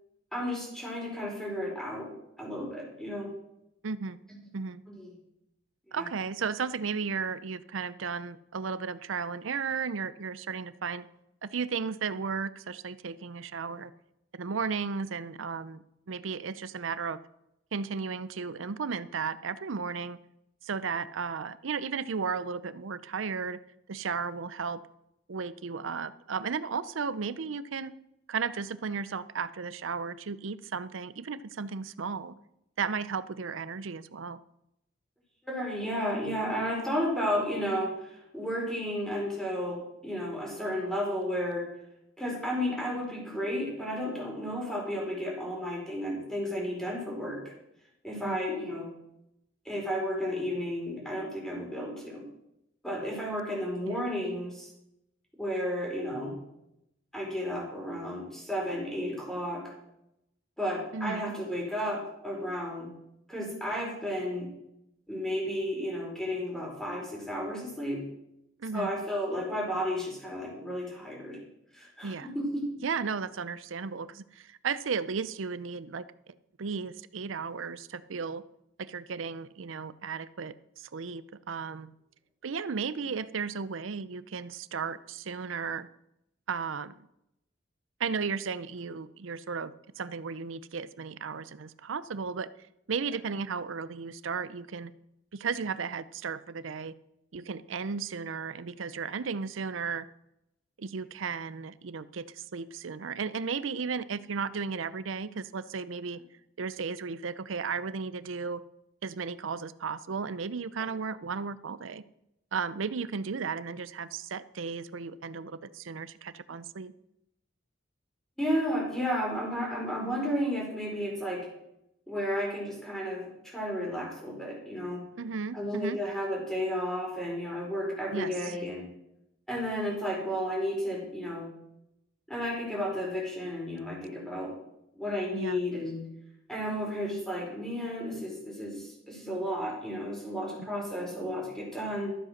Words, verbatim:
I'm just trying to kind of figure it out a little bit, you know? Mhm. Mhm. Yeah. Okay, so it sounds like maybe you're you've kind of done a little bit of trial and error, and you're you're starting to find a few things that work, such like taking a shower in the mornings, and um, maybe it's just a matter of continuing to implement that every morning, so that uh, you know, even if you are a little bit more tired, the shower will help wake you up. Um, and then also maybe you can kind of discipline yourself after the shower to eat something, even if it's something small. That might help with your energy as well. Sure, yeah, yeah. And I thought about, you know, working until, you know, a certain level where, because I mean, I would be great, but I don't don't know if I'll be able to get all my thing uh, things I need done for work. If I, you know, if I work in the evening, I don't think I will be able to. But if I work in the Yeah. mornings where, you know, I get up around seven, eight o'clock, but I Mhm. have to wake up around because I've been maybe, you know, getting about five, six hours of sleep. So I Mhm. feel like my body's just kinda, like, really tired. Yeah. Yeah, no, that's understandable because I'd say at least you would need like at least eight hours to feel like you're getting, you know, adequate sleep. Um, but yeah, maybe if there's a way you can start sooner. Um, I know you're saying you you're sort of it's something where you need to get as many hours in as possible, but maybe depending on how early you start, you can because you have that head start for the day, you can end sooner, and because you're ending sooner, you can, you know, get to sleep sooner. And and maybe even if you're not doing it every day, because let's say maybe there's days where you feel like, okay, I really need to do as many calls as possible, and maybe you kind of work want to work all day. Um, maybe you can do that and then just have set days where you end a little bit sooner to catch up on sleep. Yeah, yeah, I'm not I'm I'm wondering if maybe it's, like, where I can just kind of try to relax a little bit, you know? Mm-hmm. I'm willing Mm-hmm. to have a day off and, you know, I work every Yes. day and and then it's like, well, I need to, you know and I think about the eviction and, you know, I think about what I Yeah. need and and I'm over here just like, "Man, this is this is this is a lot," you know, it's a lot to process, a lot to get done.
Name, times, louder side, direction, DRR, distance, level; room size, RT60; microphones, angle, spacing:
voice 1, 0.3-2.1 2.4-3.3 4.9-5.1 5.9-6.0 35.4-41.6 42.2-47.4 48.0-48.9 49.6-52.2 52.8-54.7 55.4-56.3 57.1-59.7 60.6-62.9 63.3-64.5 65.1-68.0 68.7-71.4 71.7-72.6 118.4-121.5 122.1-125.0 125.5-128.9 129.5-131.5 132.3-134.5 135.0-136.0 136.5-142.1, equal, 5° left, -3 dB, 4.5 m, -33 dB
voice 2, 3.8-4.2 4.5-4.8 5.9-11.1 11.4-13.9 14.3-17.2 17.7-20.2 20.6-23.6 23.9-24.8 25.3-27.9 28.3-32.3 32.8-34.4 48.1-48.4 53.9-54.0 60.9-61.2 68.6-68.9 72.0-72.3 72.8-76.0 76.6-78.4 78.8-81.9 82.4-85.9 86.5-87.1 88.0-92.5 92.9-94.9 95.3-96.9 97.3-100.0 100.8-106.2 106.6-108.6 109.0-112.0 112.5-116.9 125.2-126.0 128.1-128.5 135.3-135.6 140.6-140.7, right 5 dB, 85° right, 16 dB, 0.6 m, -34 dB
13.5 x 7.5 x 6.5 m, 0.82 s
head